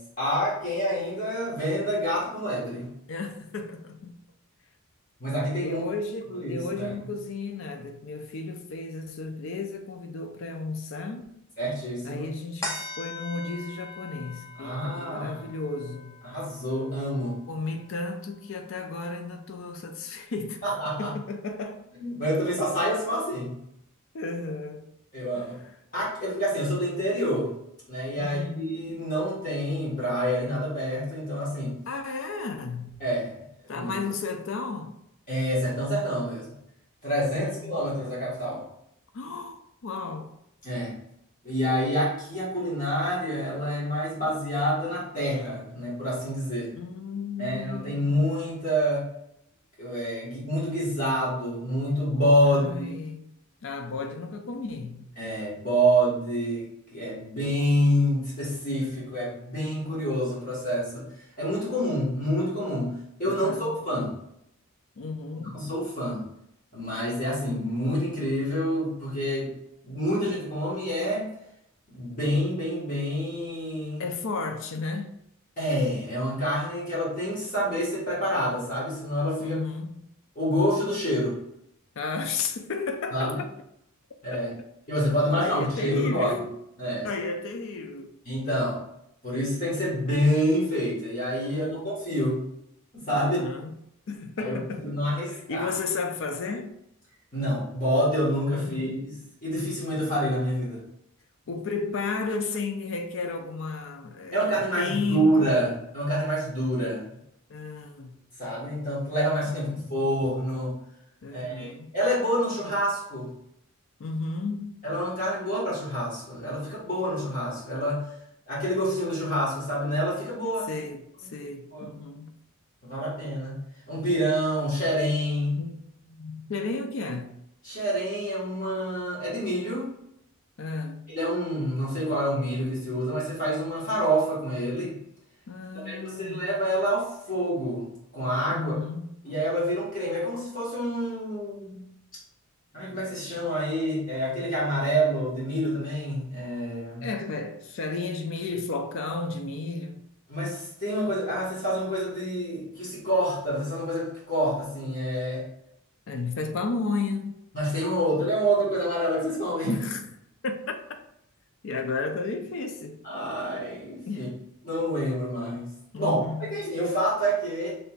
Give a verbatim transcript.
Há quem ainda venda gato por lebre. Mas aqui tem Eu muito hoje, por eu isso, hoje não né? cozinhei nada. Meu filho fez a surpresa, convidou para almoçar. Aí a Certíssimo. gente foi no rodízio japonês, que ele estava Ah, maravilhoso. arrasou, amo. Comi tanto que até agora ainda estou satisfeita. Mas eu também só saio se for assim. Eu amo. Aqui, porque assim, eu sou do interior, né? E Uhum. aí não tem praia nem nada aberto, então assim, Ah, é? é. Tá mais no sertão? É sertão, sertão mesmo. trezentos quilômetros da capital. Uau! É. E aí aqui a culinária, ela é mais baseada na terra, né? Por assim dizer. É, não tem Hum, muita, é, gui- muito guisado, muito bode, ai. Ah, bode nunca comi. é, bode, que é bem específico, é bem curioso o processo. É muito comum, muito comum. Eu não sou Aham. fã, não Uhum. sou fã, mas é assim, muito incrível, porque muita gente come e é bem, bem, É bem. forte, né? É, é uma carne que ela tem que saber ser preparada, sabe? Senão ela fica Uhum. o gosto do cheiro, Ah, sabe? É. E você pode imaginar aí o é cheiro do bode. terrível. É. Aí é terrível. Então, por isso tem que ser bem feita. E aí eu não confio, sabe? Aham. Aí eu prefiro não E você arriscar. sabe fazer? Não, bode eu nunca Hum. fiz e dificilmente eu farei na minha vida. O preparo, assim, requer alguma É uma eh, carne mais tempo. dura, é uma carne mais dura, Ah, sabe? Então leva mais tempo no forno. aham. Ela é boa no churrasco. Uhum. Ela é uma carne boa para churrasco. Ela fica boa no churrasco. Ela, aquele gostinho do churrasco, sabe? Nela fica boa. Sei, sei. Boa. Uhum. Vale a pena. Um pirão, um xerém. Serei o que é? Xerém é uma. É de milho. Ah, Ele é um. Não sei qual é o milho que se usa, mas você faz uma farofa com ele. Aí você ah, leva ela ao fogo com água. uhum. E aí ela vira um creme. É como se fosse um. Ai, como é que se chama aí? É aquele que é amarelo, de milho também. É... É, fa- farinha de milho, flocão de milho. Mas tem uma coisa. Ah, vocês fazem uma coisa de. Que se corta. Vocês fazem uma coisa que corta, assim. É... A gente faz pamonha. Mas tem um outro. É uma outra coisa amarela que vocês comem. E agora tá difícil. Ai, enfim. Não lembro mais. Bom, é que, Uhum. enfim, o fato é que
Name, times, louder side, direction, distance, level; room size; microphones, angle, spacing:
voice 1, 0.0-2.9 5.2-5.8 6.3-6.9 11.6-12.2 14.6-15.4 16.2-17.4 20.6-21.1 21.9-23.5 25.1-25.6 25.9-27.5 27.9-31.7 33.0-33.4 33.7-34.1 35.3-36.5 37.0-38.6 40.6-40.9 41.4-46.7 47.4-49.1 49.8-52.9 55.2-61.0 61.4-62.9 63.2-64.1 65.5-66.2 66.7-69.5 69.8-71.3 71.9-74.0 75.6-79.6 80.3-81.4 83.1-83.4 84.2-84.5 84.9-86.4 86.8-87.1 88.2-88.8 89.2-92.4 92.9-93.4 94.4-95.7 97.3-99.1 99.4-100.8 104.3-107.1 108.4-110.8 111.3-113.3 114.8-118.1 118.4-120.7 121.2-121.4 121.7-121.9 122.8-123.6 123.9-125.6 127.6-129.9 131.1-135.0 135.8-138.7 139.2-141.9 142.7-147.1 150.3-155.5 157.5-159.7 163.0-164.3 164.6-165.7 166.0-166.2 166.5-167.7, equal, 35° left, 1.6 m, -27 dB
voice 2, 3.1-4.2 5.6-11.5 12.0-16.2 17.5-20.6 21.0-21.8 24.1-24.9 25.3-25.8 28.2-28.9 31.9-33.0 33.7-35.0 37.2-37.8 39.1-40.4 46.7-48.2 52.4-53.3 53.6-55.1 63.2-63.7 65.0-65.6 74.0-75.1 79.4-79.9 82.0-83.5 84.3-84.4 85.3-86.5 87.0-88.1 91.4-91.9 93.2-93.8 94.1-94.9 95.2-96.7 98.6-98.9 101.5-105.6 107.5-108.2 109.4-109.9 111.2-111.9 114.0-114.7 120.7-122.3 125.6-127.3 130.6-131.1 135.5-136.5 138.5-139.1 147.0-150.0 156.1-157.4 159.7-160.1 160.4-160.8 161.6-163.0 164.1-164.5 165.9-166.6, left 3 dB, 60° left, 0.4 m, -33 dB
sound 1, 12.6-19.4 19.8-19.9, left 2 dB, 15° left, 0.6 m, -42 dB
5.2 x 3.4 x 2.4 m
head